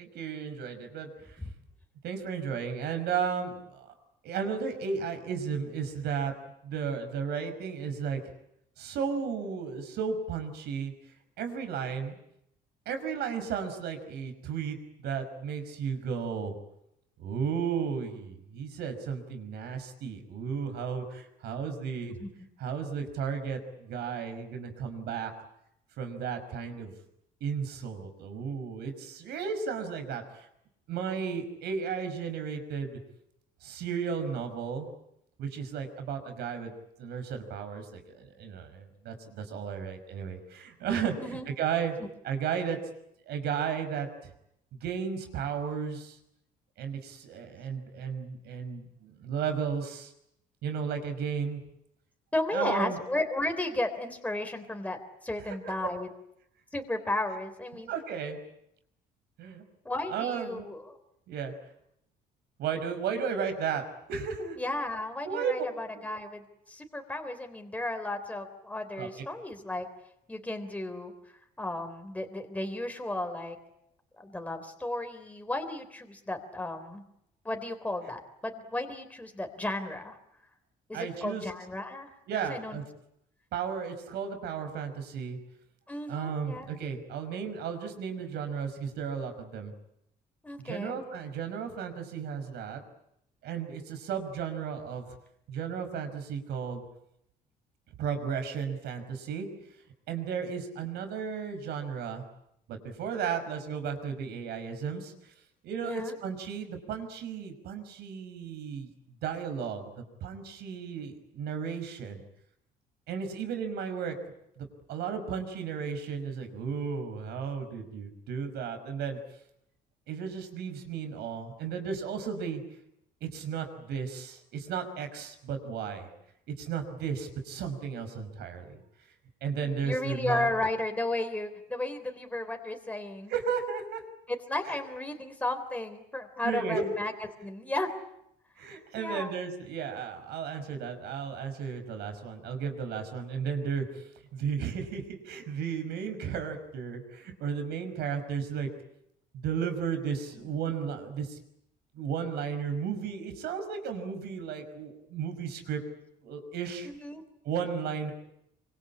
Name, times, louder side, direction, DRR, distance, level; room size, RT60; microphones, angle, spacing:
voice 1, 0.0-1.4 2.0-3.9 4.2-6.3 6.6-8.2 8.8-10.9 11.4-12.2 12.9-16.6 17.2-22.2 22.6-25.3 26.0-26.9 27.4-30.5 30.9-33.0 33.6-34.9 35.4-36.7 37.0-42.0 42.2-42.8 43.3-44.3 44.7-46.2 46.8-50.1 50.6-51.6 52.5-53.0 57.9-58.4 59.4-59.6 60.1-60.6 61.3-61.5 62.6-63.8 64.1-64.6 65.2-65.6 65.9-66.1 69.0-69.1 80.9-81.4 82.3-82.8 83.5-85.4 86.1-89.7 90.6-92.8 93.4-95.1 95.5-96.8 98.0-99.5 100.1-102.2 102.7-105.3 105.6-108.9 109.2-109.9 110.2-112.2 113.1-114.1 114.6-119.2 120.1-122.6 123.2-126.1 126.6-128.8 129.4-130.5 133.3-134.0 134.7-134.8 136.4-136.8 138.6-148.7 149.3-151.4 151.9-155.8 156.2-156.9 157.4-158.1, right 6 dB, 75° right, 8 dB, 5.5 m, -34 dB
voice 2, 41.2-41.5 42.0-42.1 52.3-56.1 56.7-57.9 59.8-61.0 64.5-69.9 70.3-71.1 71.6-73.6 74.2-77.0 77.4-80.2 80.9-82.1 82.4-82.8 85.9-86.7 90.4-91.0 105.8-106.2 129.6-133.3 134.3-137.9 139.0-139.3 150.4-150.5 156.8-157.2, left 1 dB, 10° left, 6 dB, 3.6 m, -34 dB
25.0 x 25.0 x 8.7 m, 0.78 s
cardioid pair, 110°, 17 cm